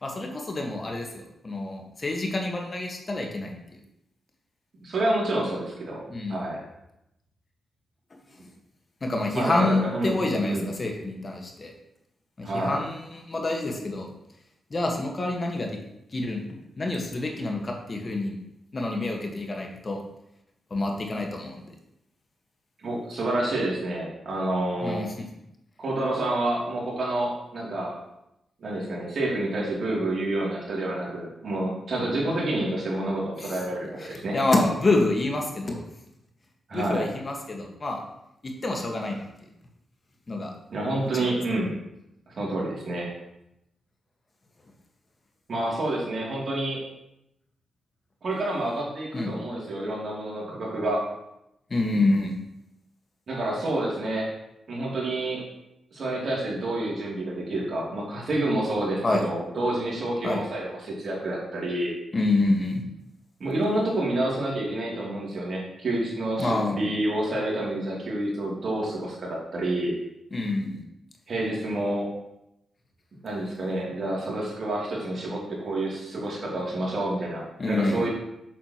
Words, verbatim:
まあ、それこそでもあれですよ、この政治家に丸投げしたらいけないっていう。それはもちろんそうですけど、うん、はい。なんかまあ批判って多いじゃないですか、政府に対して。批判も大事ですけど、じゃあその代わり何ができる、何をするべきなのかっていうふうになのに目を受けていかないと回っていかないと思うんで。お、素晴らしいですね。あの孝太郎さんはもう他のなんか何ですかね、政府に対してブーブー言うような人ではなく、もうちゃんと自己責任として物事を捉えられるわけですね。いや、まあブーブー言いますけど、ブーブーは言いますけど、はい、まあ言ってもしょうがないなっていうのが。いや本当に、うん、その通りですね。まあそうですね、本当にこれからも上がっていくと思うんですよ、うん、いろんなものの価格が。うんうんうん。だからそうですね、もう本当にそれに対してどういう準備ができるか、まあ、稼ぐもそうですけど、はい、同時に消費を抑えれば節約だったり、はい、うんうんうん、もういろんなところ見直さなきゃいけないと思うんですよね。休日の出費を抑えるためにじゃあ休日をどう過ごすかだったり、うん、平日も何ですかね、じゃあサブスクは一つに絞ってこういう過ごし方をしましょうみたいな、うん、なんかそういう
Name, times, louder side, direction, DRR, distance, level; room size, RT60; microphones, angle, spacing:
voice 1, 0.0-3.5 6.1-6.4 9.0-11.7 12.4-14.1 14.7-15.8 16.1-16.4 16.8-18.3 18.7-20.0 20.7-21.6 24.8-25.3 34.3-35.8 36.7-38.0 38.6-39.2 40.3-40.5 41.2-41.3 49.1-49.3 51.7-52.3 59.0-59.2 60.2-60.4 62.1-62.8 66.4-66.8 70.3-70.8 77.6-78.0, left 2 dB, 40° left, 2 dB, 1.4 m, -27 dB
voice 2, 4.8-6.0 6.3-6.6 9.3-10.2 10.5-10.7 12.4-12.8 22.8-25.0 25.8-27.9 28.6-34.4 36.7-37.1 40.7-41.7 42.3-43.1 45.5-46.8 48.2-51.1 53.3-54.3 54.7-55.4 55.9-61.9 63.4-69.9 71.3-72.1 73.2-78.1, right 1 dB, 60° right, -3 dB, 2.7 m, -28 dB
7.4 x 6.8 x 3.0 m, 0.84 s
supercardioid pair, 55°, 0 cm